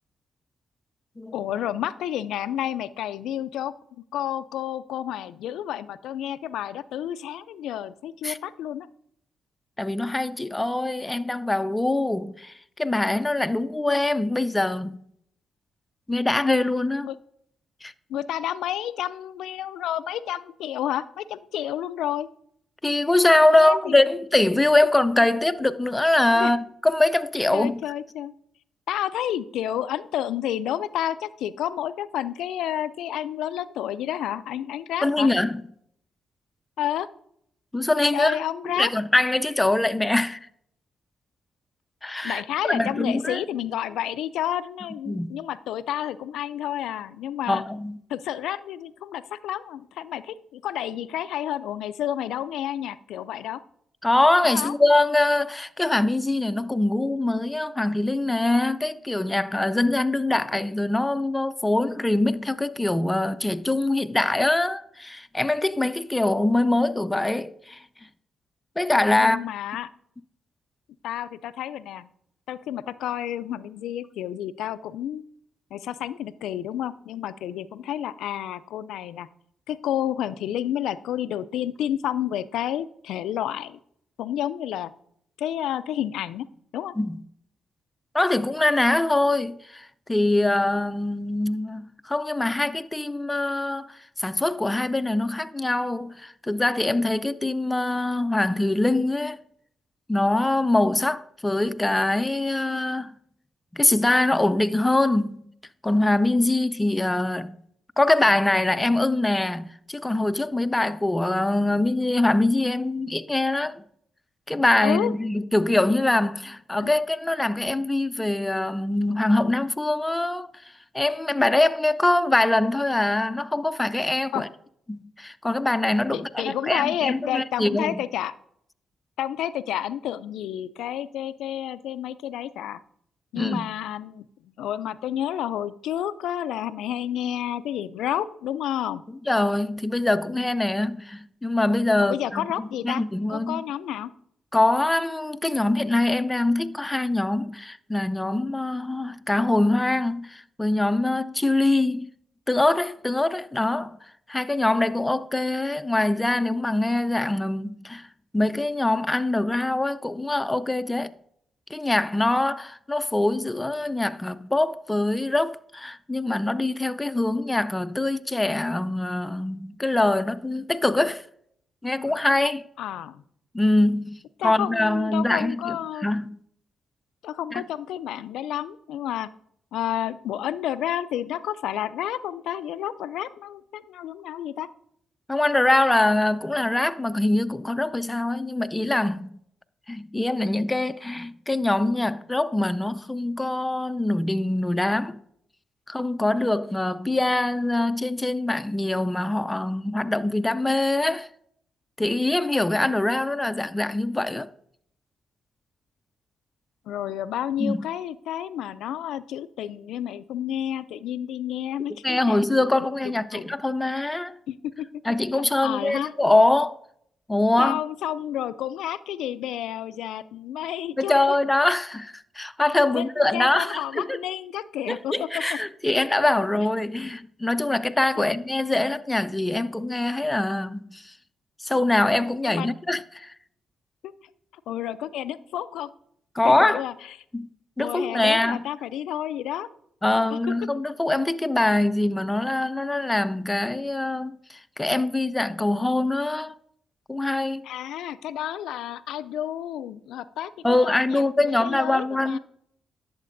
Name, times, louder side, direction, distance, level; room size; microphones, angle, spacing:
voice 1, 1.3-3.7 4.1-8.9 17.0-17.2 18.1-22.3 23.5-24.0 26.3-26.5 27.5-28.3 28.9-35.3 36.8-37.1 38.1-38.9 42.2-47.6 48.1-53.6 54.4-54.7 69.2-69.9 71.0-72.1 72.5-75.2 75.7-79.3 79.7-83.8 84.2-84.9 85.4-86.5 86.7-87.0 114.8-115.1 116.8-116.9 124.3-124.4 126.1-128.3 129.2-132.8 133.3-139.0 142.0-143.0 143.3-144.1 172.8-173.2 174.4-176.1 177.2-179.3 179.7-184.7 206.9-212.4 213.0-213.5 214.5-214.9 215.4-216.1 217.6-221.2 222.9-225.3 228.2-228.3 232.4-232.7 234.0-234.1 234.7-235.9 236.4-236.9 237.8-239.7 240.3-240.4 247.6-252.4, left 11 dB, 80° left, 0.3 m, -30 dB
voice 2, 9.8-12.5 12.8-15.0 16.1-17.1 17.8-17.9 22.8-27.8 35.0-35.6 37.7-38.4 38.8-40.4 42.0-42.4 42.7-43.4 45.1-45.3 47.5-48.0 54.0-67.8 68.8-69.5 87.0-87.2 88.1-99.4 100.1-103.1 103.7-105.5 105.8-107.6 108.0-113.8 114.5-120.5 120.9-124.5 124.9-128.0 133.4-133.7 139.3-143.6 144.5-152.1 152.5-154.0 154.3-158.1 158.3-161.1 161.7-171.2 171.8-172.6 173.5-174.2 174.4-175.8 176.0-176.4 177.5-177.6 185.3-189.4 189.9-195.2 195.9-201.3 202.0-204.5 207.6-207.8 212.0-214.3 215.1-216.8 217.3-217.8 221.0-224.2 224.9-231.0 231.6-233.3 236.4-236.8 237.3-237.5 237.8-238.6 240.0-246.5 247.1-247.7 250.6-252.4, left 2 dB, 15° left, 0.5 m, -23 dB
11.5 x 7.2 x 2.6 m
supercardioid pair, 55°, 0 cm